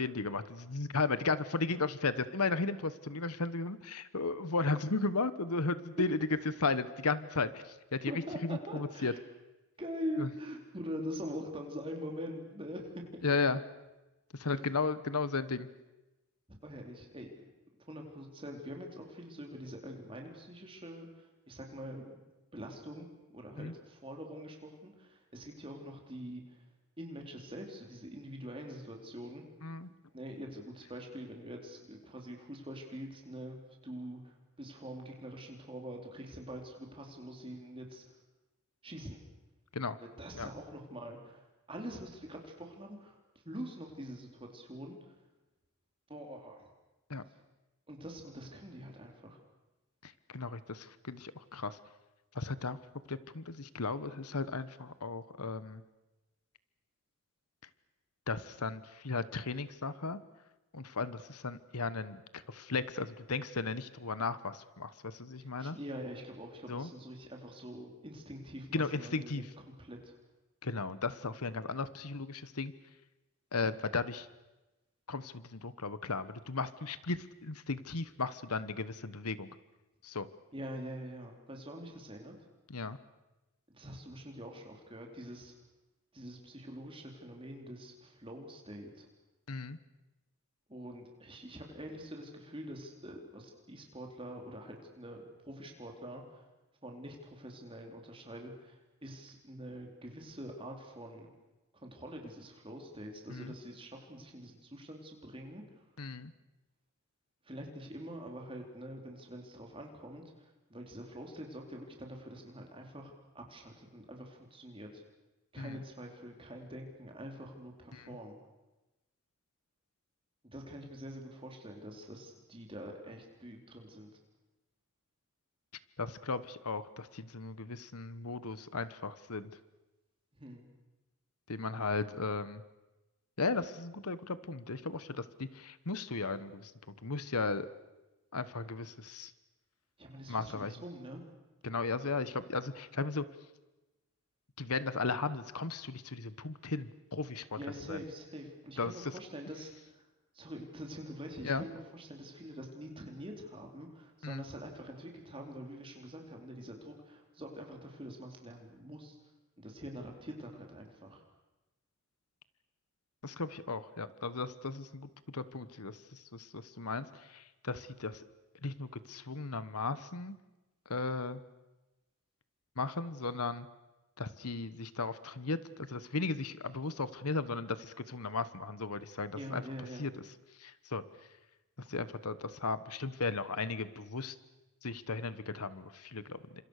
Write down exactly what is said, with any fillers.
die gemacht. Diese Kalmer, die ganze vor die gegnerischen Fans. Jetzt immer nach hinten, du hast zum gegnerischen Fans gegangen, wo er hat so gemacht und so hört den Indicated Silence die ganze Zeit. Der hat die richtig, richtig provoziert. Geil. Oder das ist aber auch dann sein Moment, ne? Ja, ja. Das ist halt genau, genau sein Ding. War ja nicht, ey, hundert Prozent. Wir haben jetzt auch viel so über diese allgemeine psychische, ich sag mal, Belastung oder halt mhm. Forderung gesprochen. Es gibt ja auch noch die In-Matches selbst, so diese individuellen Situationen. Mhm. Ne, jetzt ein gutes Beispiel, wenn du jetzt quasi Fußball spielst, ne, du bist vor dem gegnerischen Torwart, du kriegst den Ball zugepasst und musst ihn jetzt schießen. Genau. Das ja. ist auch nochmal alles, was wir gerade besprochen haben, plus noch diese Situation. Boah. Ja. Und das, und das können die halt einfach. Genau, das finde ich auch krass. Was halt da auch der Punkt ist, ich glaube, es ist halt einfach auch, ähm, das ist dann viel halt Trainingssache und vor allem, das ist dann eher ein Reflex, also du denkst ja nicht drüber nach, was du machst, weißt du, was ich meine? Ja, ja, ich glaube auch, ich glaube, so. Das ist so richtig einfach so instinktiv. Genau, instinktiv. Komplett. Genau, und das ist auch wieder ein ganz anderes psychologisches Ding, äh, weil dadurch kommst du mit diesem Druck, glaube ich, klar. Wenn du machst, du spielst instinktiv, machst du dann eine gewisse Bewegung. So. Ja, ja, ja, ja. Weißt du, woran mich das erinnert? Ja. Das hast du bestimmt ja auch schon oft gehört, dieses, dieses psychologische Phänomen des Flow-State. Mhm. Und ich, ich habe ehrlich so das Gefühl, dass äh, was E-Sportler oder halt eine Profisportler von nicht-professionellen unterscheidet, ist eine gewisse Art von Kontrolle dieses Flow-States. Also, mhm. dass sie es schaffen, sich in diesen Zustand zu bringen. Mhm. Vielleicht nicht immer, aber halt, ne, wenn es drauf ankommt, weil dieser Flow-State sorgt ja wirklich dann dafür, dass man halt einfach abschaltet und einfach funktioniert. Keine mhm. Zweifel, kein Denken, einfach nur performen. Und das kann ich mir sehr, sehr gut vorstellen, dass, dass die da echt geübt drin sind. Das glaube ich auch, dass die in so einem gewissen Modus einfach sind. Hm. Den man halt, ähm, ja, das ist ein guter, guter Punkt. Ich glaube auch schon, dass die, musst du ja an einem gewissen Punkt, du musst ja einfach ein gewisses ja, Maß erreichen. Ne? Genau, also ja, ich glaube, also ich glaube so, die werden das alle haben, sonst kommst du nicht zu diesem Punkt hin, Profisportler zu sein. Ich kann mir vorstellen, dass, sorry, dass ich unterbreche, ich ja. kann mir vorstellen, dass viele das nie trainiert haben, sondern mhm. das halt einfach entwickelt haben, weil wie wir schon gesagt haben, ne, dieser Druck sorgt einfach dafür, dass man es lernen muss. Und das Hirn adaptiert dann halt einfach. Das glaube ich auch, ja. Also das, das ist ein gut, guter Punkt, das ist, was, was du meinst, dass sie das nicht nur gezwungenermaßen äh, machen, sondern dass die sich darauf trainiert, also dass wenige sich bewusst darauf trainiert haben, sondern dass sie es gezwungenermaßen machen, so wollte ich sagen, dass ja, es einfach ja, passiert ja. ist. So, dass sie einfach da, das haben. Bestimmt werden auch einige bewusst sich dahin entwickelt haben, aber viele glauben nicht.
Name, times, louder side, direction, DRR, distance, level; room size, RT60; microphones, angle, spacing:
voice 1, 0.0-6.2 6.6-8.1 8.4-9.1 10.2-10.3 13.2-13.6 14.3-15.7 23.6-23.7 29.6-29.9 39.7-40.0 40.4-40.5 47.1-47.2 50.0-51.8 52.3-52.8 53.1-55.8 58.3-60.2 60.7-62.2 62.5-65.8 66.7-66.9 68.7-69.4 70.6-72.7 73.5-74.3 75.1-79.5 80.0-80.3 82.7-83.0 89.5-89.8 103.3-103.5 106.0-106.3 115.6-115.8 117.9-118.2 126.0-129.5 131.5-132.6 133.4-136.7 137.0-137.7 138.3-139.3 140.3-140.7 141.6-143.2 144.6-147.4 147.9-148.0 148.8-148.9 151.4-151.6 154.2-154.4 163.2-166.0 166.3-168.2 168.6-170.4 170.9-171.4 172.8-173.7 174.2-179.6 180.0-180.1 180.6-181.0 181.9-184.3 184.8-186.6, left 4 dB, 90° left, 15 dB, 1.2 m, -35 dB
voice 2, 8.1-9.2 9.8-13.2 14.5-14.6 16.5-17.3 17.9-22.2 22.5-23.1 23.3-26.6 27.0-29.4 30.1-38.1 38.8-39.2 40.0-43.2 43.4-45.2 46.1-46.7 47.9-49.4 65.4-69.5 69.8-70.1 80.5-82.4 83.7-85.5 86.1-89.1 90.7-96.4 96.8-101.3 101.8-105.8 107.4-115.0 115.5-118.4 120.4-124.1 130.3-130.6 140.0-141.2 147.5-150.0 150.3-159.2 159.6-161.2 179.3-180.1, equal, 25° right, 2 dB, 4.2 m, -45 dB
29.0 x 26.5 x 6.6 m, 1.0 s
head